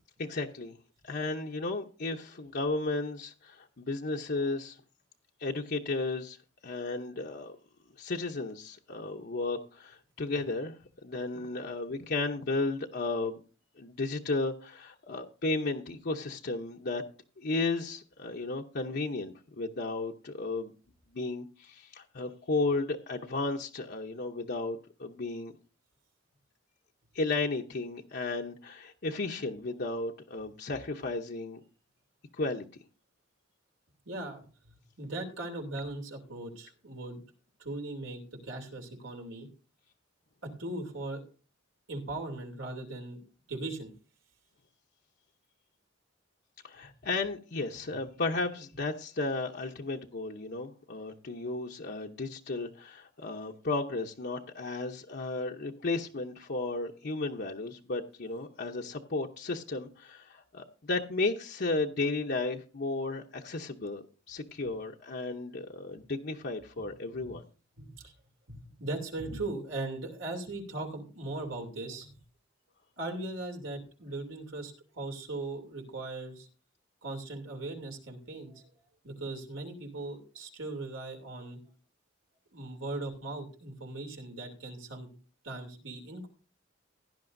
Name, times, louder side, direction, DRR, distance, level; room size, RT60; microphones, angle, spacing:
voice 1, 0.2-0.8 1.0-4.8 5.4-6.4 6.6-7.6 8.0-13.4 13.8-17.0 17.4-20.7 21.1-25.5 27.1-31.6 32.4-32.7 46.6-67.4, left 3 dB, 55° left, 1 dB, 0.8 m, -34 dB
voice 2, 34.0-37.2 37.6-39.5 40.4-41.2 41.9-43.2 43.5-43.9 67.2-67.3 67.8-68.1 68.5-72.1 73.0-76.5 77.0-81.6 82.5-85.1 85.4-86.3, right 2 dB, 80° right, 2 dB, 2.9 m, -39 dB
16.5 x 11.0 x 2.6 m, 0.36 s
head